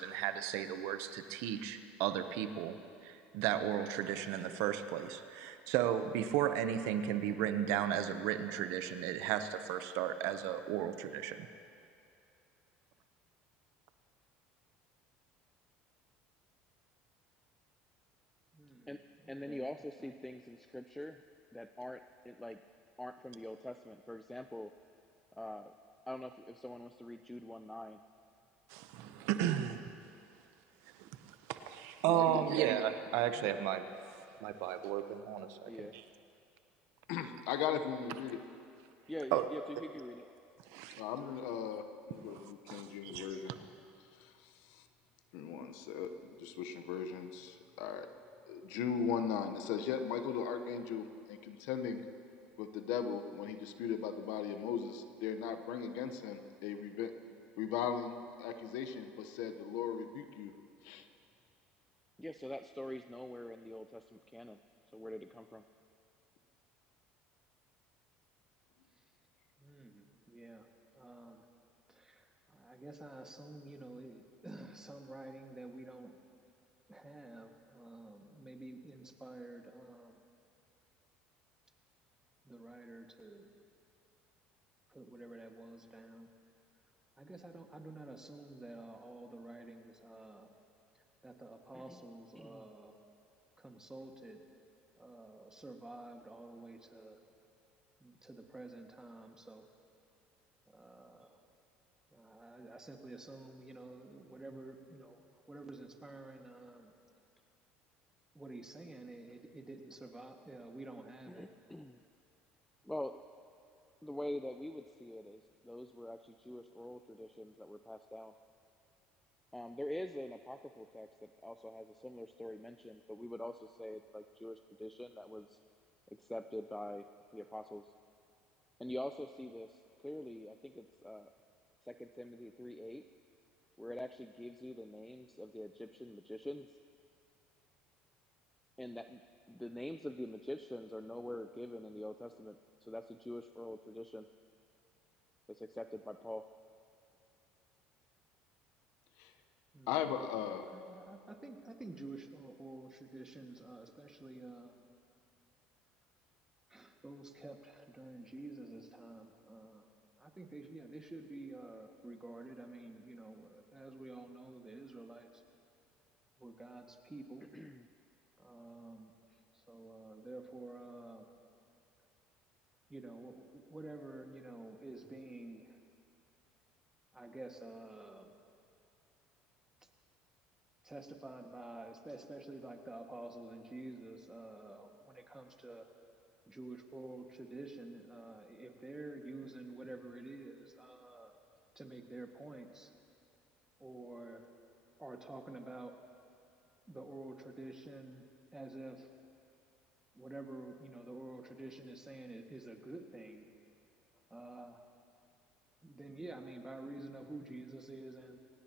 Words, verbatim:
and had to say the words to teach other people that oral tradition in the first place. So before anything can be written down as a written tradition, it has to first start as an oral tradition. And and then you also see things in Scripture that aren't like aren't from the Old Testament. For example, uh, I don't know if, if someone wants to read Jude one nine. um yeah, I actually have my my Bible open. Hold on a second. Yeah. I got it if you want to read it. Yeah, yeah, oh. yeah, so you can read it. Uh, I'm gonna uh go to King James version. Give me one sec. Just switching versions. All right. Jude one nine, it says, "Yet Michael the archangel, in contending with the devil when he disputed about the body of Moses, dared not bring against him a reviling accusation, but said, the Lord rebuke you." Yeah, so that story's nowhere in the Old Testament canon. So where did it come from? Hmm, yeah. Um, I guess I assume, you know, some writing that we don't have, um, maybe inspired um, the writer to put whatever that was down. I guess I don't. I do not assume that uh, all the writings uh, that the apostles uh, consulted uh, survived all the way to to the present time. So uh, I, I simply assume, you know, whatever you know, whatever's inspiring. Um, What he's saying, it, it, it didn't survive. Uh, we don't have it. Well, the way that we would see it is those were actually Jewish oral traditions that were passed down. Um, there is an apocryphal text that also has a similar story mentioned, but we would also say it's like Jewish tradition that was accepted by the apostles. And you also see this clearly, I think it's uh, Second Timothy three eight, where it actually gives you the names of the Egyptian magicians. And that the names of the magicians are nowhere given in the Old Testament. So that's a Jewish oral tradition that's accepted by Paul. I have a, uh, I think I think Jewish oral traditions, uh, especially uh, those kept during Jesus' time, uh, I think they yeah they should be uh, regarded. I mean, you know, as we all know, the Israelites were God's people. Um, so, uh, therefore, uh, you know, whatever, you know, is being, I guess, uh, testified by, especially like the apostles and Jesus, uh, when it comes to Jewish oral tradition, uh, if they're using whatever it is, uh, to make their points, or are talking about the oral tradition as if whatever, you know, the oral tradition is saying is, is a good thing, uh, then yeah, I mean, by reason of who Jesus is and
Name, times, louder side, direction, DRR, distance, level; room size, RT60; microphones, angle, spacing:
voice 1, 0.0-2.8 3.0-11.5 28.7-29.9 31.0-33.9 34.4-36.0 39.3-39.4 40.7-41.0 42.3-43.3, right 11 dB, 75° right, 10 dB, 0.9 m, -34 dB
voice 2, 18.5-20.1 69.0-69.1 69.6-70.7 70.9-71.4 71.9-76.1 76.9-80.2 82.4-83.5 84.9-86.3 87.2-90.5 90.9-93.0 93.6-94.4 95.0-97.2 98.0-99.6 100.7-101.4 102.1-105.2 105.5-106.9 108.3-111.5 149.7-150.3 150.7-154.9 156.7-159.9 160.2-165.4 166.4-167.5 168.4-169.1 169.5-171.3 172.9-175.8 177.1-178.3 179.8-179.9 180.8-185.9 186.5-191.3 191.8-192.9 193.8-194.5 195.0-195.9 196.9-198.3 198.5-199.1 200.1-203.5 204.3-204.8 205.8-208.4, right 2 dB, 15° right, 3 dB, 1.9 m, -50 dB
voice 3, 19.3-21.2 21.5-22.6 23.0-24.7 25.3-25.7 26.1-28.0 35.7-36.0 39.1-40.3 62.2-64.6 64.9-65.6 91.7-92.1 92.3-92.7 111.3-112.0 112.8-113.2 114.0-118.3 119.5-125.6 126.2-127.1 127.3-127.9 128.8-131.3 131.8-133.0 133.8-136.8 138.8-139.2 139.5-144.3 145.5-146.5 167.5-167.9, left 1 dB, 5° left, 9 dB, 0.5 m, -45 dB
voice 4, 32.1-32.4 37.1-38.4 41.0-43.5 44.2-44.8 45.3-48.1 48.5-52.0 52.6-57.1 57.6-60.5 60.8-61.0 149.2-149.3 149.9-150.7, left 7 dB, 75° left, 8 dB, 1.0 m, -38 dB
24.0 x 18.5 x 3.0 m, 2.5 s
supercardioid pair, 80°, 5 cm